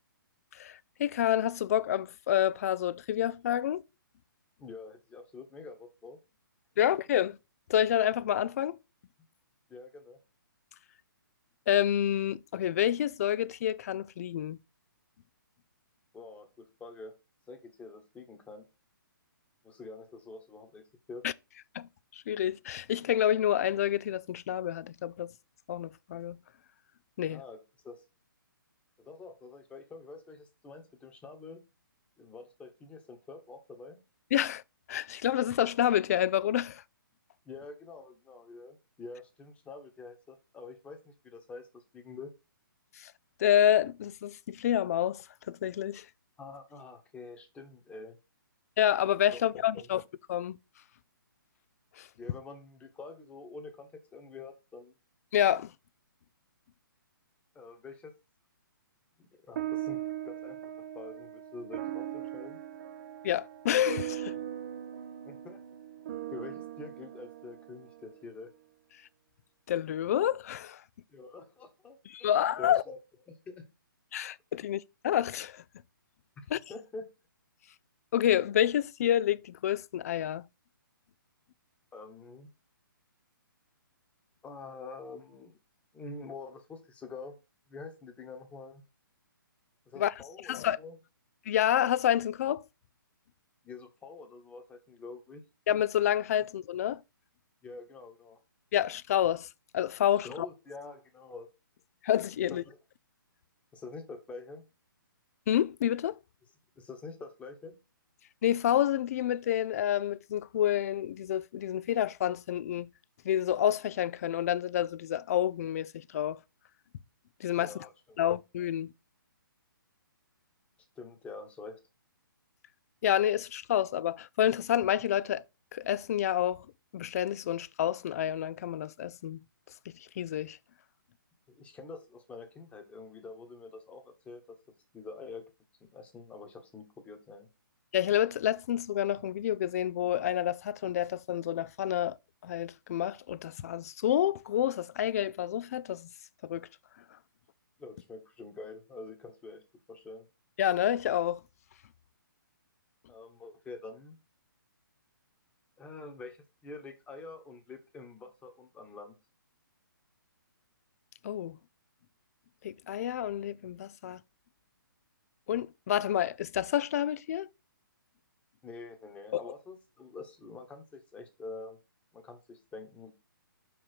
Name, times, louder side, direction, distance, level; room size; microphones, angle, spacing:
voice 1, 0.5-3.8 6.8-7.4 7.7-8.8 11.7-14.6 21.2-21.3 21.7-21.9 22.1-25.3 25.7-26.4 27.2-27.4 34.3-34.6 34.9-36.8 43.0-43.1 43.4-46.0 48.8-50.0 50.3-50.6 52.0-52.1 55.3-55.7 63.2-64.4 69.7-70.8 72.1-72.8 74.1-75.6 76.5-76.6 78.1-80.5 90.0-90.1 90.5-90.8 91.5-92.6 95.7-97.0 98.7-99.5 99.7-100.5 102.0-102.6 105.5-106.2 108.4-112.9 113.2-116.4 117.4-117.7 118.2-118.9 123.0-125.4 125.7-126.7 126.9-129.4 129.9-130.6 137.9-142.2 142.4-146.1 146.4-146.7 150.6-151.4 161.2-161.6 162.6-164.2 165.5-167.5, left 11 dB, 45° left, 0.4 m, -28 dB
voice 2, 4.6-6.2 9.7-10.2 16.1-17.1 17.5-18.6 19.6-21.2 27.3-28.0 29.0-31.6 32.2-34.0 37.4-42.3 46.4-48.2 49.3-49.9 52.2-54.9 57.5-58.1 59.2-62.6 65.2-65.6 66.3-68.5 71.1-72.3 72.6-73.0 73.3-73.7 76.4-77.1 81.9-82.5 84.4-85.6 85.9-87.4 87.7-88.8 89.9-91.0 93.6-95.4 97.6-98.4 100.2-101.5 102.5-102.8 103.7-104.6 106.7-107.7 117.6-118.2 121.0-121.8 131.5-134.6 134.9-135.5 135.8-137.5 147.8-149.6 149.9-150.3 153.1-154.2 155.8-159.2 168.6-171.8 172.1-173.1, left 3 dB, 10° left, 1.2 m, -46 dB
sound 1, 59.5-68.2, right 12 dB, 45° right, 0.7 m, -39 dB
5.7 x 4.7 x 5.0 m
hypercardioid pair, 140°, 12 cm